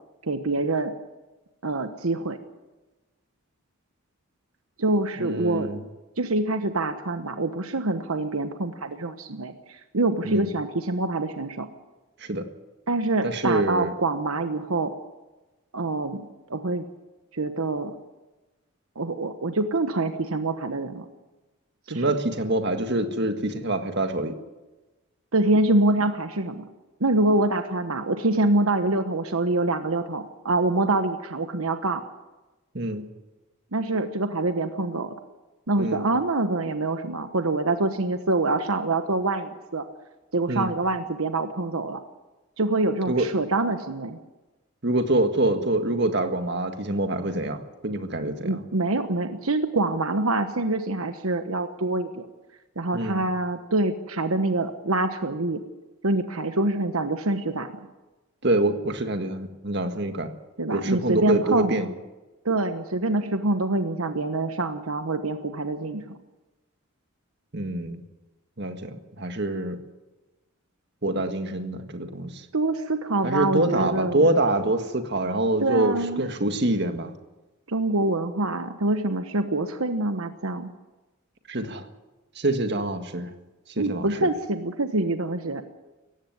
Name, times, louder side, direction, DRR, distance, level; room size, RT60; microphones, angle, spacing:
voice 1, 0.2-0.9 1.6-2.4 4.8-5.7 6.2-11.7 12.9-14.9 15.7-16.2 16.5-16.8 17.3-17.9 18.9-21.0 21.9-22.0 25.3-26.6 27.0-32.0 33.7-35.1 35.7-39.8 40.3-42.0 42.6-44.2 48.2-52.3 52.8-55.6 56.0-57.7 60.6-61.8 62.4-66.2 72.5-74.2 75.6-76.3 77.7-80.7 83.8-85.6, right 2 dB, 80° right, 8 dB, 1.2 m, -25 dB
voice 2, 5.2-5.8 10.2-10.5 12.2-12.4 13.2-13.9 21.9-24.3 32.7-33.1 35.8-36.1 40.5-40.7 43.1-43.3 44.8-48.6 52.9-53.2 58.4-60.3 60.7-61.9 67.5-68.0 68.6-69.8 71.0-72.5 73.2-77.1 81.5-81.9 82.4-83.3 83.7-84.3, right 2 dB, 50° right, 7 dB, 1.8 m, -25 dB
18.0 x 15.5 x 9.6 m, 1.1 s
head